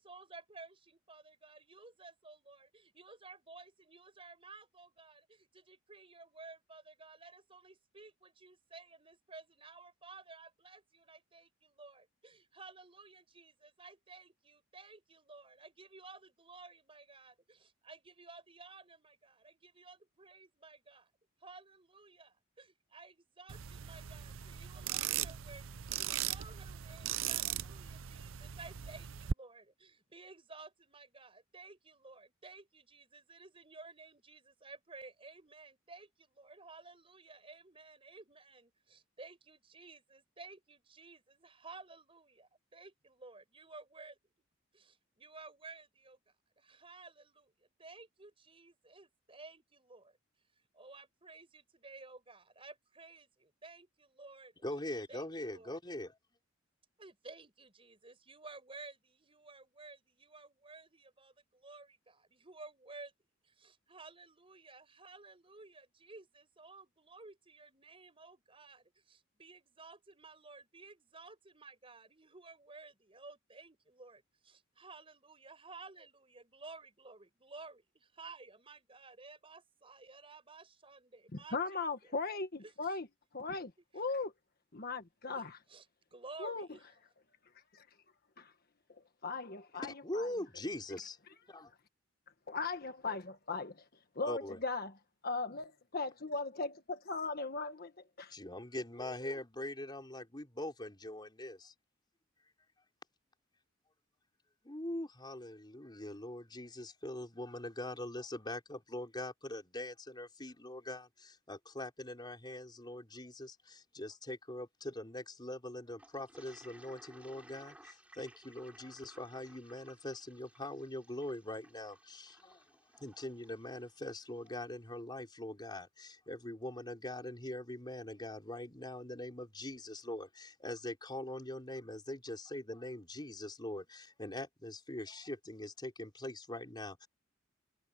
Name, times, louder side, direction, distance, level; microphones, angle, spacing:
voice 1, 0.0-21.1 21.4-44.2 44.7-50.2 50.7-54.6 55.1-55.8 57.0-63.1 63.4-82.2 82.6-83.0 83.9-84.0 85.3-85.9 86.1-86.9, right 3 dB, 30° right, 5.5 m, -54 dB
sound 1, 23.5-29.3, right 10 dB, 85° right, 0.6 m, -39 dB
voice 2, 54.6-56.2 89.8-91.2 91.5-91.7 94.2-94.6 98.3-101.7 104.6-122.6 123.0-137.1, left 1 dB, 20° left, 4.9 m, -43 dB
voice 3, 81.3-83.1 83.3-84.3 84.7-85.6 86.4-86.7 87.7-87.8 88.4-88.5 89.2-90.3 92.5-93.9 94.1-94.9 95.2-97.9 98.2-98.3, left 3 dB, 50° left, 1.5 m, -38 dB
Toilet flush, 116.0-124.6, right 1 dB, 5° right, 6.2 m, -60 dB
head